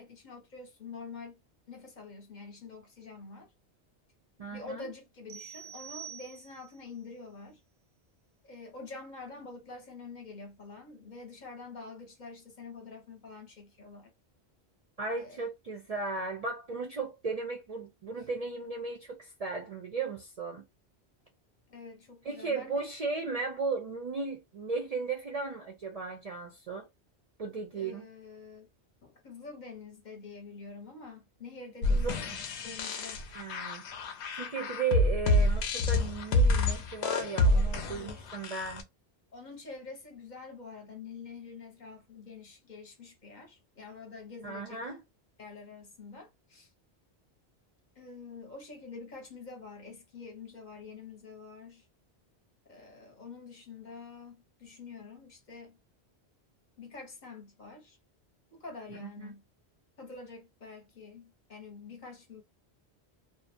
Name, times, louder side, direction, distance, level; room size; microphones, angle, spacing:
voice 1, 0.0-1.4 1.7-3.5 4.5-7.6 8.4-14.1 15.2-15.5 18.2-18.3 21.7-22.7 27.7-28.7 29.0-32.4 32.6-33.3 37.5-38.2 39.3-44.9 45.4-46.7 48.0-51.9 52.6-55.8 56.8-58.0 58.5-59.5 60.0-62.4, left 4 dB, 50° left, 0.8 m, -47 dB
voice 2, 4.4-4.9 15.0-20.6 22.2-26.9 27.4-28.1 31.9-32.4 33.3-33.8 34.3-38.8 44.4-45.0 58.9-59.3, right 4 dB, 50° right, 0.5 m, -36 dB
sound 1, 5.3-6.8, right 9 dB, 85° right, 0.9 m, -46 dB
sound 2, 31.8-38.8, left 1 dB, 85° left, 0.9 m, -28 dB
2.5 x 2.1 x 2.5 m
omnidirectional pair, 1.1 m